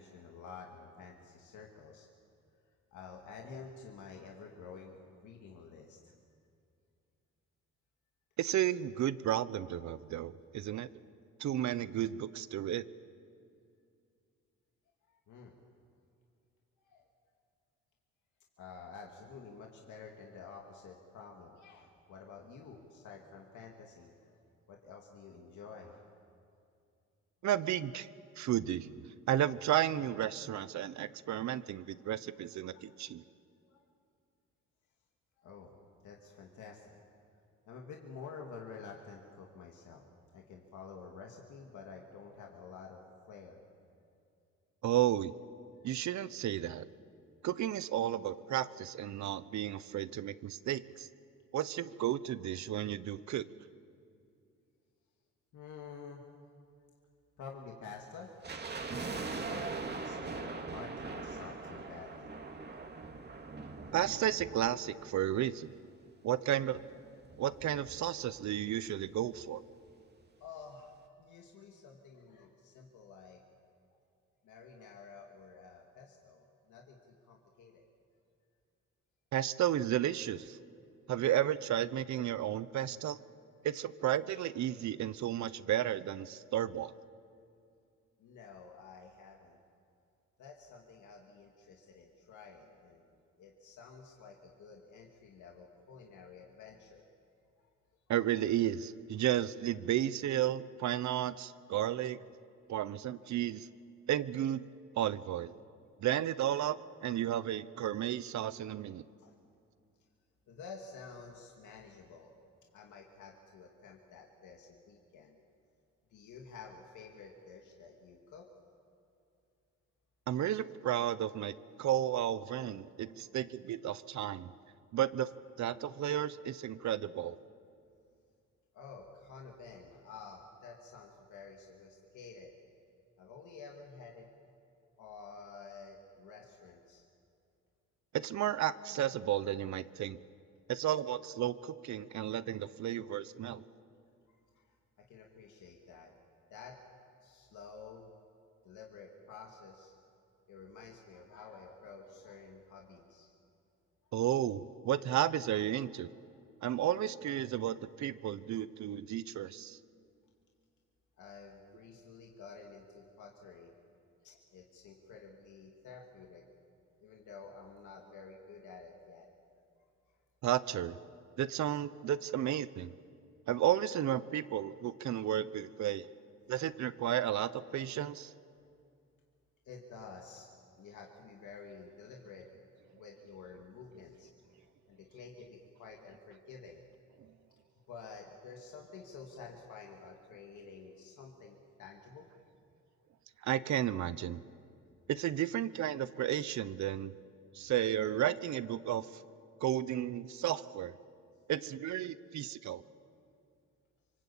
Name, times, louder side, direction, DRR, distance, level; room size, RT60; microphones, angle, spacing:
voice 1, 0.0-2.1 2.9-6.1 15.1-15.6 16.8-17.0 18.6-24.4 24.7-26.1 32.7-33.1 33.7-33.8 35.4-35.7 36.0-37.0 37.7-40.1 40.3-43.0 43.3-43.6 55.5-56.3 57.4-58.3 58.7-62.4 70.4-70.9 71.2-73.4 74.4-77.0 77.3-77.8 88.2-89.6 90.4-97.1 97.6-97.7 109.2-109.4 110.5-112.3 112.7-115.4 116.1-118.5 128.7-132.5 133.2-134.3 135.0-137.0 144.3-146.1 146.5-146.8 147.2-148.1 148.6-149.9 150.5-153.3 154.1-154.2 161.2-163.7 164.2-166.4 167.0-169.3 179.6-180.5 180.8-182.5 182.9-184.3 184.6-186.8 187.9-192.3, left 5 dB, 75° left, 1 dB, 2.5 m, -51 dB
voice 2, 8.4-10.9 11.4-12.9 27.4-28.1 28.4-33.2 44.8-45.3 45.8-46.8 47.4-51.1 51.5-53.5 63.9-65.7 66.2-66.8 67.4-69.6 79.3-80.6 81.1-83.2 83.6-86.9 98.1-102.2 102.7-103.7 104.1-104.7 105.0-105.5 106.0-109.0 120.3-121.5 121.8-124.5 124.9-125.3 125.6-127.4 138.1-140.2 140.7-143.6 154.1-156.1 156.6-159.8 170.4-171.0 171.4-172.9 173.5-176.1 176.5-178.3 193.4-194.4 195.1-197.1 197.5-199.2 199.6-200.9 201.5-202.8, right 12 dB, 70° right, 16 dB, 0.9 m, -33 dB
sound 1, 58.4-65.7 66.0-66.1 66.7-68.6 68.8-68.9 69.1-69.4 69.9-70.0, right 3 dB, 35° right, 2.2 m, -42 dB
27.0 x 24.5 x 8.6 m, 2.4 s
cardioid pair, 90°, 30 cm